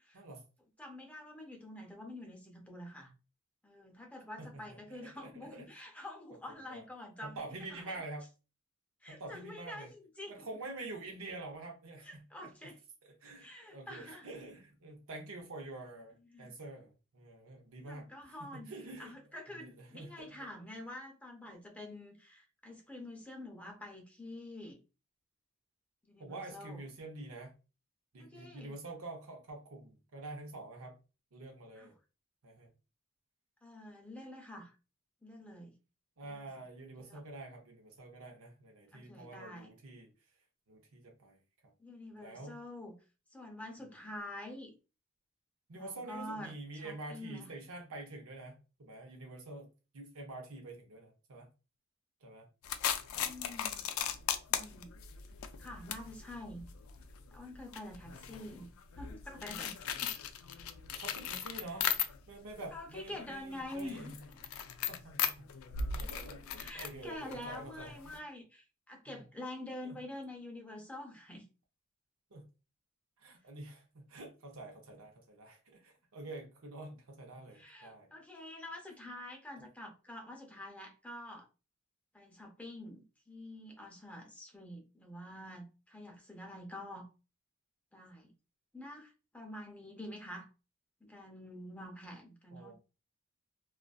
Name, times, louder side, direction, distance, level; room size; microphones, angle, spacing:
voice 1, 0.8-3.1 3.6-7.4 7.7-8.0 9.0-10.5 12.0-12.8 13.4-14.3 16.3-16.5 17.8-18.7 19.0-24.8 26.0-26.8 28.2-28.7 31.7-31.9 33.6-34.8 35.2-35.7 36.2-36.5 37.0-37.2 38.9-39.7 41.8-43.0 43.3-44.7 45.7-46.5 46.8-47.5 53.1-53.9 54.5-55.0 55.6-56.7 57.3-60.1 61.5-61.8 62.7-64.4 66.6-71.4 77.5-81.5 82.1-87.1 87.9-88.3 88.7-90.5 91.0-92.7, left 1 dB, 5° left, 0.5 m, -47 dB
voice 2, 4.4-5.7 6.7-6.8 7.2-8.3 9.1-9.9 10.3-12.1 13.0-19.1 19.5-20.4 26.2-27.5 28.1-30.9 31.3-31.9 32.4-32.7 36.2-40.1 40.7-41.4 42.2-42.5 45.7-49.7 49.9-51.5 52.2-52.5 55.2-55.4 58.3-58.6 60.9-61.9 62.3-64.1 64.9-65.5 65.8-67.9 69.1-69.2 69.8-70.0 72.3-72.4 73.2-78.1 92.5-92.7, right 2 dB, 80° right, 0.6 m, -47 dB
sound 1, 52.6-62.5 62.8-68.2, left 8 dB, 75° left, 0.3 m, -38 dB
2.5 x 2.3 x 2.3 m
head